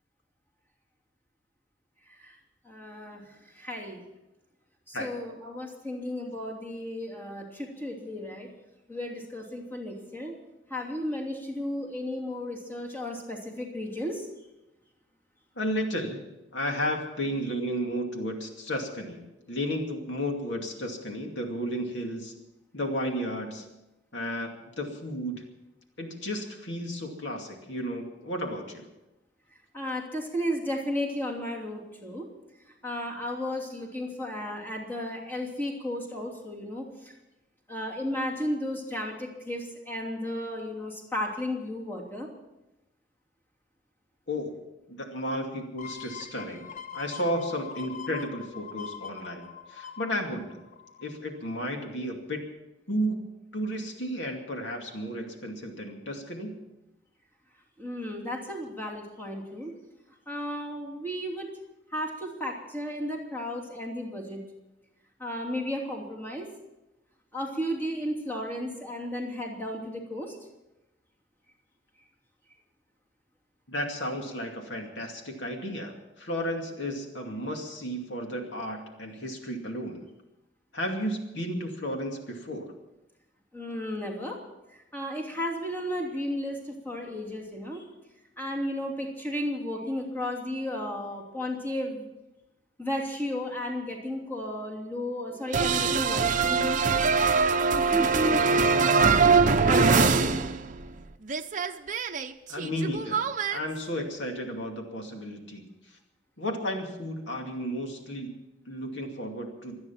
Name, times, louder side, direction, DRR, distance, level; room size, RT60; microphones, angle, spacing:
voice 1, 2.6-3.2 3.6-4.0 4.9-8.5 8.9-10.3 10.7-14.3 29.7-32.3 32.8-37.1 37.7-42.3 57.8-59.7 60.3-61.5 61.9-64.4 65.2-66.5 67.3-70.4 83.5-84.4 84.9-87.9 88.4-92.1 92.8-96.8 97.7-98.4 99.6-100.3, left 1 dB, 10° left, -1 dB, 2.9 m, -34 dB
voice 2, 15.6-16.2 16.5-19.2 19.5-22.3 22.7-23.7 24.1-24.5 24.8-25.4 26.0-28.8 44.3-44.5 44.9-46.7 46.9-50.7 51.0-52.4 52.9-53.2 53.5-56.5 73.7-80.0 80.7-82.7 102.5-103.2 103.5-106.0 106.4-108.4 108.7-109.8, equal, 75° left, 2 dB, 2.4 m, -33 dB
sound 1, 45.8-51.3 51.7-51.8, left 7 dB, 45° left, 1.3 m, -42 dB
common Sfx, 95.5-101.0 101.3-103.6, right 5 dB, 45° right, 0.7 m, -23 dB
25.5 x 9.6 x 5.8 m, 0.97 s
head